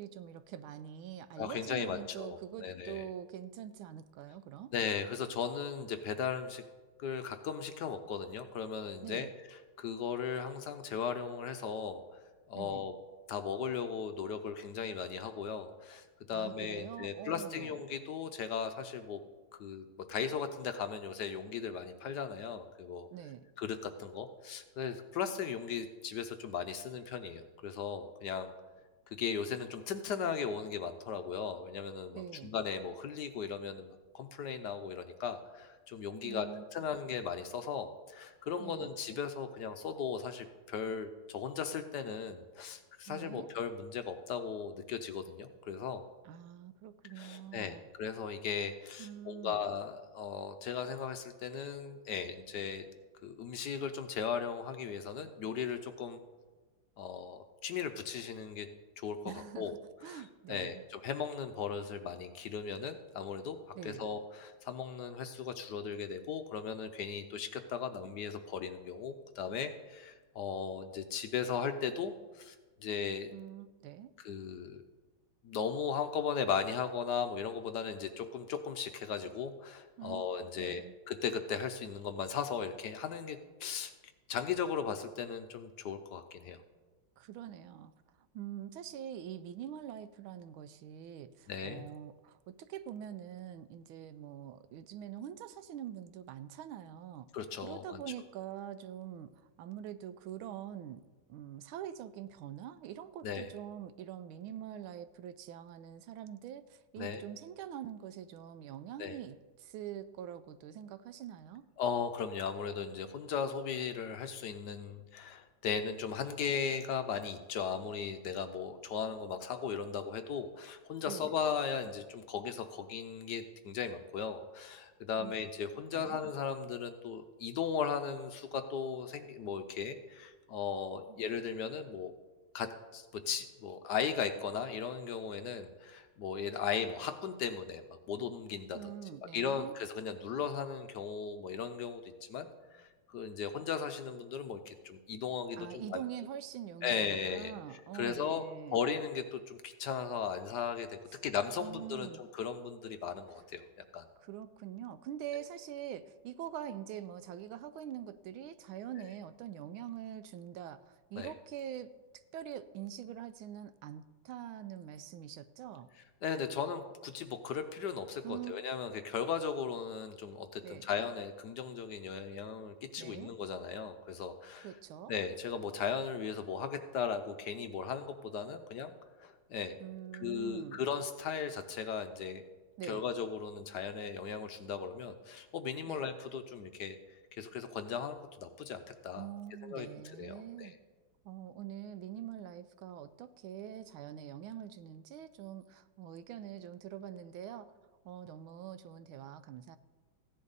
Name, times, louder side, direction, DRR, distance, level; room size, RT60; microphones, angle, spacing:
voice 1, 0.0-4.7 9.0-9.3 12.5-12.9 16.3-17.8 23.1-23.5 32.1-32.5 36.2-36.6 38.6-38.9 43.1-43.5 46.2-47.9 49.0-49.6 59.2-59.7 60.0-60.8 63.7-64.1 73.3-74.1 80.0-80.2 80.6-80.9 87.2-87.9 88.3-97.3 97.6-99.3 99.6-101.0 101.3-111.7 121.1-121.3 125.2-125.3 125.9-126.2 131.1-131.2 138.7-139.7 145.6-148.8 151.6-152.2 154.2-165.9 168.2-168.5 168.9-169.0 170.6-170.9 173.0-173.3 174.6-175.1 179.8-180.9 182.8-183.0 185.9-186.0 189.2-190.7 191.2-197.7 198.0-199.8, right 10 dB, 90° right, 14 dB, 1.5 m, -44 dB
voice 2, 1.4-3.1 4.7-6.6 7.0-12.0 12.5-12.9 13.3-19.2 19.6-23.1 23.6-28.5 29.2-36.5 36.7-46.0 47.2-52.8 53.2-56.2 57.0-58.7 59.0-59.7 60.1-63.6 63.8-72.5 72.8-73.3 74.2-74.8 75.4-83.9 84.3-86.6 91.5-91.8 97.3-98.0 103.2-103.5 107.0-107.2 109.0-109.2 111.8-132.1 132.5-138.8 139.3-142.5 142.7-146.0 146.8-147.5 147.9-148.4 148.7-153.6 153.9-154.0 159.0-159.1 161.2-161.3 166.2-174.7 175.1-178.9 179.2-179.8 180.1-182.4 182.8-189.3 189.6-189.9 190.1-190.7, left 7 dB, 70° left, 8 dB, 1.1 m, -37 dB
15.5 x 10.0 x 4.0 m, 1.3 s
omnidirectional pair, 2.2 m